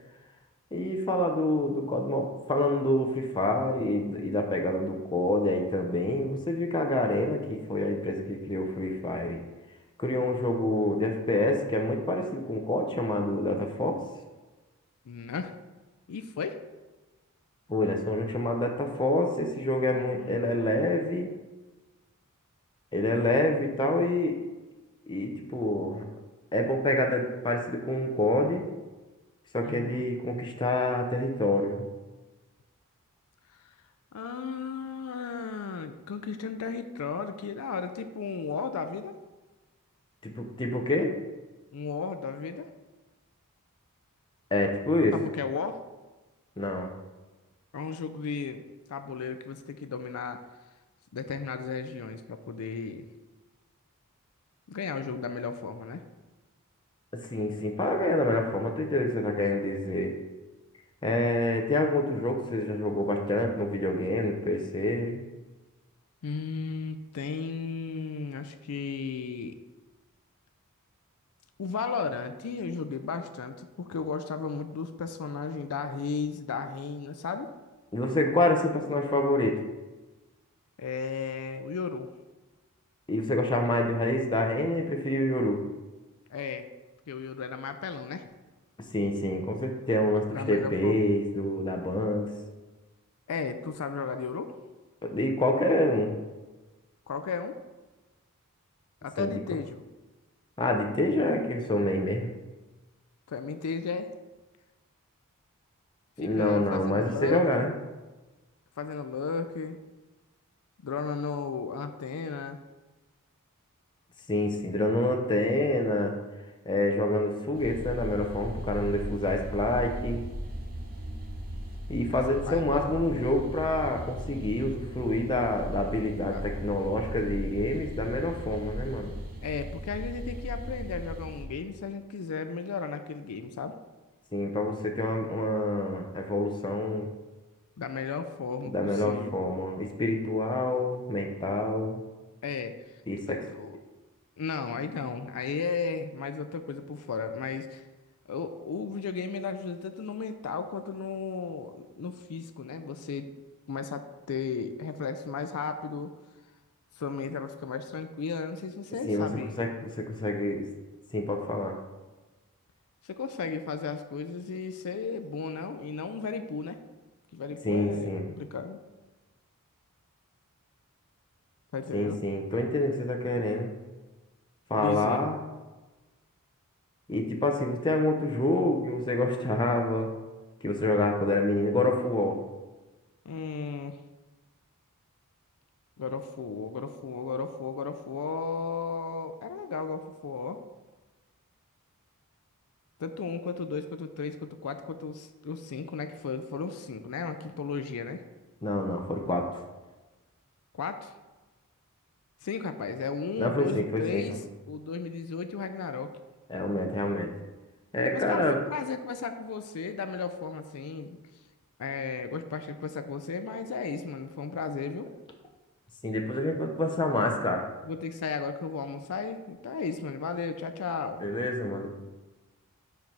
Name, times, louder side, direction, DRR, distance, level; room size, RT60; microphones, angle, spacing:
voice 1, 0.7-9.4 10.0-14.0 17.7-21.3 22.9-24.4 25.1-26.0 26.5-28.6 29.5-31.9 40.2-41.1 44.5-45.2 46.6-46.9 57.2-60.1 61.0-65.2 77.9-79.6 83.1-85.6 88.9-92.3 95.0-96.1 99.2-99.4 100.6-102.3 106.2-107.7 114.3-116.1 116.7-120.2 121.9-129.1 134.3-137.1 138.7-142.0 143.1-143.4 159.0-159.3 159.6-160.6 161.1-161.7 167.6-168.2 171.9-173.7 174.7-175.3 177.1-180.1 180.6-182.4 198.6-199.5 203.4-204.4 206.5-207.3 207.9-208.6 216.0-217.7 221.2-221.9, left 1 dB, 20° left, 3 dB, 0.7 m, -27 dB
voice 2, 15.1-15.5 16.1-16.6 19.9-20.4 29.6-30.1 33.6-33.7 34.1-39.1 41.7-42.7 45.1-45.8 47.7-48.6 48.9-50.4 51.1-53.1 54.7-56.0 66.2-69.6 71.6-77.5 80.8-82.1 86.3-86.7 87.1-88.2 90.3-91.0 93.3-94.6 97.1-97.6 99.0-99.8 103.3-104.1 106.2-107.7 108.8-109.8 110.8-112.6 122.1-122.6 126.3-126.4 129.4-133.8 137.8-139.3 142.4-143.0 143.3-143.8 144.4-147.9 148.3-153.3 153.7-156.1 157.0-159.6 163.0-166.8 167.3-168.8 171.7-172.2 174.7-175.2 183.3-184.0 186.0-190.6 193.0-198.2 200.7-201.1 202.4-204.4 204.7-206.1 208.1-211.2 211.8-215.1 217.8-221.2, left 5 dB, 75° left, 9 dB, 0.4 m, -34 dB
sound 1, 117.5-131.4, equal, 40° right, 0.9 m, -38 dB
4.9 x 4.5 x 5.4 m, 1.2 s
head